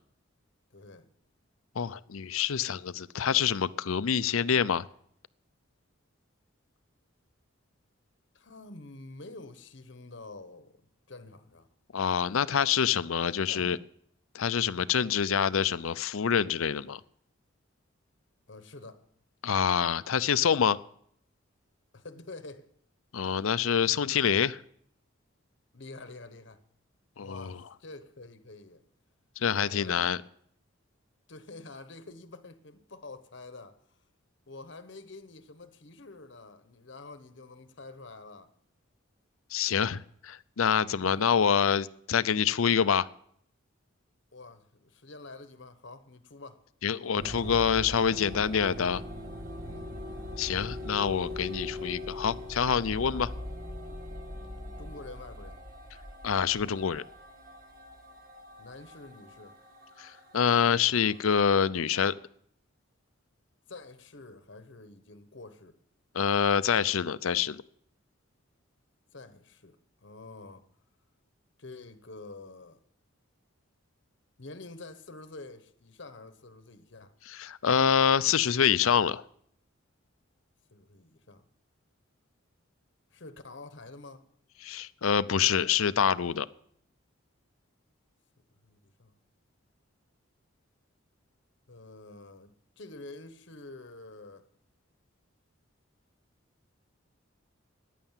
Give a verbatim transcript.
对，哦，女士三个字，她是什么革命先烈吗？他没有牺牲到战场上，啊，那她是什么？就是她是什么政治家的什么夫人之类的吗？呃，是的，啊，她姓宋吗？对，哦，那是宋庆龄。厉害厉害厉害，哇，哦，这可以可以，这还挺呃，难。对呀，这个一般人不好猜的，我还没给你什么提示呢，你然后你就能猜出来了。行，那怎么？那我再给你出一个吧。哇，时间来得及吗？好，你出吧。行，我出个稍微简单点儿的。行，那我给你出一个。好，想好你问吧。中国人，外国人，啊，是个中国人。男士、女士，呃，是一个女生。在世还是已经过世？呃，在世呢，在世呢。在世。哦，这个年龄在四十岁以上还是四十岁以下？呃，四十岁以上了。四十岁以上，是港澳台的吗？呃，不是，是大陆的。呃，这个人是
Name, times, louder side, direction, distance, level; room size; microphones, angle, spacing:
voice 1, 0.7-1.1 8.3-10.8 11.1-11.7 13.2-13.9 18.5-19.1 21.9-22.7 25.7-26.6 27.2-28.8 29.5-30.2 31.3-33.8 34.5-38.5 40.9-41.3 44.3-47.1 49.6-49.9 54.8-55.6 58.6-59.5 63.7-65.7 69.1-70.7 71.6-72.8 74.4-77.1 80.7-81.4 83.1-84.2 88.6-89.1 91.7-94.5, left 3 dB, 60° left, 1.0 m, -47 dB
voice 2, 1.8-4.8 11.9-13.8 14.3-17.0 19.4-20.8 23.1-24.6 27.2-27.6 29.4-30.2 39.5-43.1 46.8-49.0 50.4-53.3 56.2-57.0 60.0-62.1 66.1-67.6 77.3-79.2 84.6-86.5, left 7 dB, 80° left, 0.5 m, -26 dB
sound 1, 47.2-61.3, left 1 dB, 45° right, 1.8 m, -41 dB
14.5 x 10.0 x 7.3 m
head